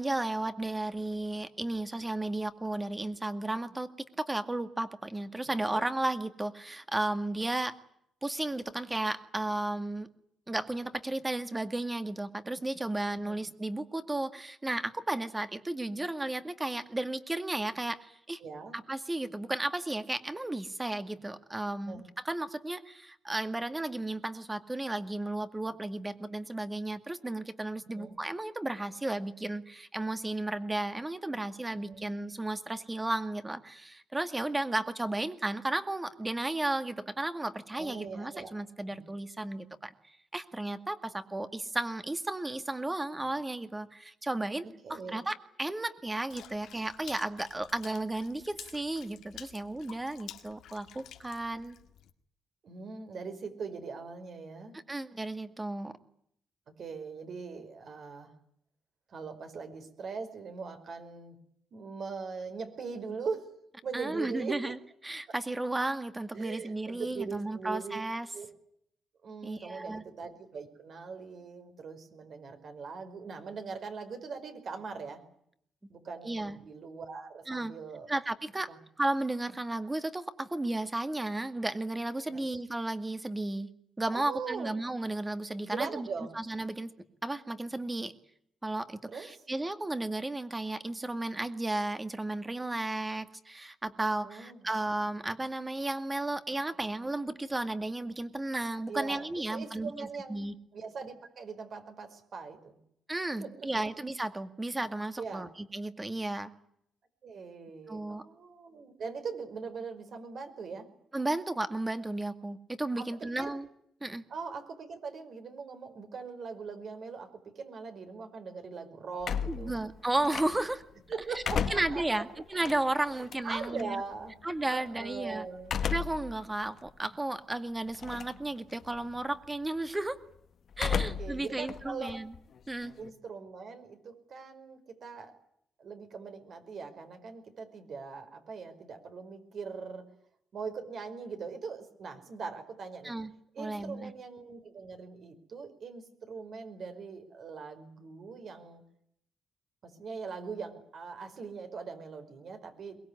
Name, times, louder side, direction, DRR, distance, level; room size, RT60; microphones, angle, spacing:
voice 1, 0.0-3.9 4.2-7.7 8.2-10.1 10.5-18.4 18.7-51.8 54.9-55.9 63.9-64.8 65.0-68.3 69.4-70.0 76.2-76.6 77.5-77.7 78.1-78.7 79.0-83.7 84.0-86.1 86.4-86.9 87.2-88.1 88.6-100.5 103.1-106.5 107.9-108.2 111.1-113.7 114.0-114.2 119.5-120.8 121.3-121.4 121.7-124.0 124.4-125.5 125.8-130.2 130.8-132.3 132.7-132.9 143.0-143.3 143.6-144.1, right 2 dB, 15° right, 10 dB, 2.1 m, -34 dB
voice 2, 5.4-5.9 13.1-13.4 18.4-18.8 21.8-22.0 27.8-28.2 31.9-32.1 37.7-38.5 38.9-39.0 44.8-45.2 52.6-54.7 56.8-58.3 59.1-61.4 61.7-63.5 63.8-64.7 65.3-65.4 66.3-68.0 68.3-68.5 69.2-75.2 75.9-78.1 78.7-78.8 82.3-82.4 84.1-84.7 85.7-86.4 89.1-89.3 94.2-94.7 98.9-100.4 100.7-102.8 103.4-103.9 105.2-105.5 107.2-110.9 113.0-113.5 114.3-119.8 121.1-122.2 123.1-124.4 124.7-125.8 130.9-132.2 133.0-135.3 135.8-140.0 140.5-143.1 143.5-148.8 149.8-153.0, right 5 dB, 55° right, 7 dB, 5.1 m, -41 dB
Water / Splash splatter, 46.3-52.1, left 11 dB, 90° left, 2.1 m, -51 dB
sound 1, 119.2-120.8 121.2-123.8 125.6-126.3 126.8-126.9 127.9-128.4 128.7-129.2 130.7-131.4 131.7-133.1, left 7 dB, 55° left, 1.6 m, -34 dB
23.0 x 21.0 x 9.9 m, 0.71 s
cardioid pair, 115°, 0 cm